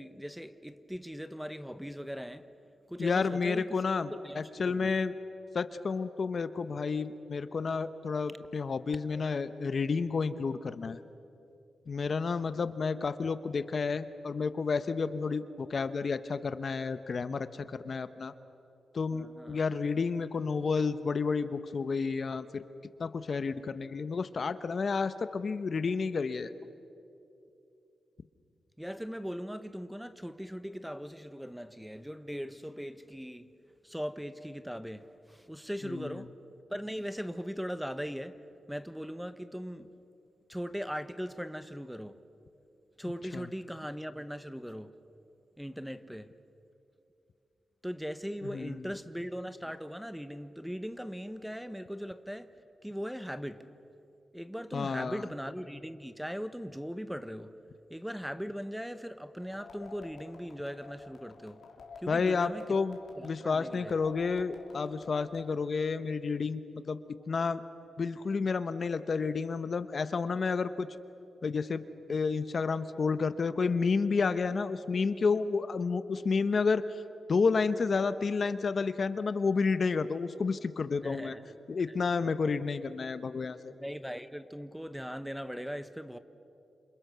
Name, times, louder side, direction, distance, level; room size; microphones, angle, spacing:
voice 1, 0.0-2.5 2.9-3.8 4.2-5.0 19.1-19.6 28.8-33.5 33.8-36.3 36.7-38.4 38.7-39.9 40.5-42.2 43.0-44.9 45.6-46.3 47.8-52.5 52.8-53.7 54.3-57.5 57.9-61.6 62.0-62.6 63.2-64.0 81.0-81.4 83.7-86.2, equal, ahead, 0.9 m, -39 dB
voice 2, 3.0-5.1 5.5-11.0 11.9-18.3 18.9-22.6 23.0-26.5 35.8-36.2 43.3-43.5 48.4-48.9 54.7-55.3 62.1-63.0 63.2-67.0 67.3-67.6 68.0-70.9 71.4-71.8 72.1-77.0 77.3-81.3 81.7-83.7, left 4 dB, 50° left, 0.9 m, -30 dB
sound 1, 59.4-65.6, left 4 dB, 80° left, 2.9 m, -51 dB
28.0 x 27.0 x 6.9 m
cardioid pair, 95°, 0 cm